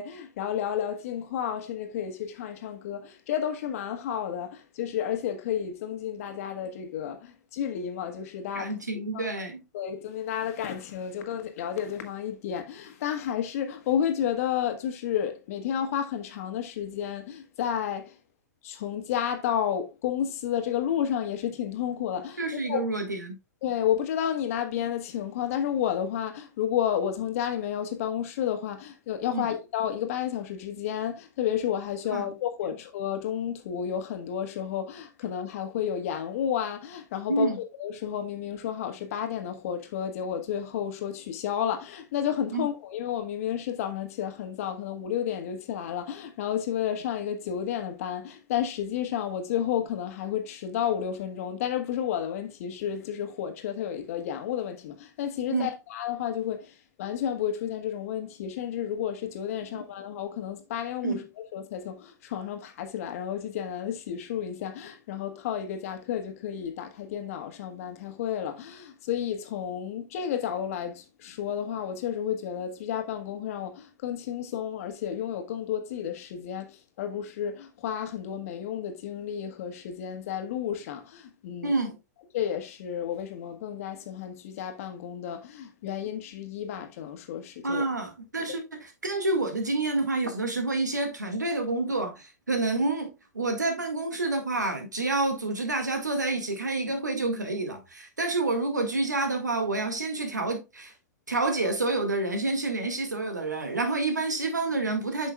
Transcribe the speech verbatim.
然后聊聊近况，甚至可以去唱一唱歌，这都是蛮好的，就是而且可以增进大家的这个距离嘛，就是大家感情，对对，增进大家的感情，就更了解对方一点。但还是我会觉得，就是每天要花很长的时间在从家到公司的这个路上，也是挺痛苦的。这是一个弱点。对，我不知道你那边的情况，但是我的话，如果我从家里面要去办公室的话，要要花一嗯，到一个半小时之间，特别是我还需要啊，坐火车，中途有很多时候可能还会有延误啊，然后包括有嗯的时候明明说好是八点的火车，结果最后说取消了，那就很痛嗯苦，因为我明明是早上起得很早，可能五六点就起来了，然后去为了上一个九点的班，但实际上我最后可能还会迟到五六分钟，但这不是我的问题，是就是火车它有一个延误的问题嘛。但其实在嗯家的话就会完全不会出现这种问题，甚至如果是九点上班的话，我可能八点五十的嗯时候才从床上爬起来，然后去简单的洗漱一下，然后套一个夹克就可以打开电脑上班开会了。所以从这个角度来说的话，我确实会觉得居家办公会让我更轻松，而且拥有更多自己的时间，而不是花很多没用的精力和时间在路上。嗯，嗯。这也是我为什么更加喜欢居家办公的原因之一吧，只能说是就我。啊，但是根据我的经验的话，有的时候一些团队的工作，可能我在办公室的话，只要组织大家坐在一起开一个会就可以了。但是我如果居家的话，我要先去调调解所有的人，先去联系所有的人，然后一般西方的人不太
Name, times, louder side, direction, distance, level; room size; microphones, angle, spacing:
voice 1, 0.0-9.3 9.7-18.1 18.6-22.4 22.7-22.9 23.6-37.5 37.8-61.2 61.5-81.7 82.3-87.8, left 9 dB, 55° left, 1.5 m, -31 dB
voice 2, 8.5-9.6 22.4-23.4 29.3-29.4 32.1-32.3 37.3-37.6 42.5-42.7 55.5-55.7 59.7-59.8 61.0-61.2 81.6-82.0 87.6-93.1 93.3-100.9 101.3-105.3, right 2 dB, 85° right, 1.9 m, -28 dB
8.4 x 6.2 x 2.3 m
figure-of-eight pair, 100°, 9 cm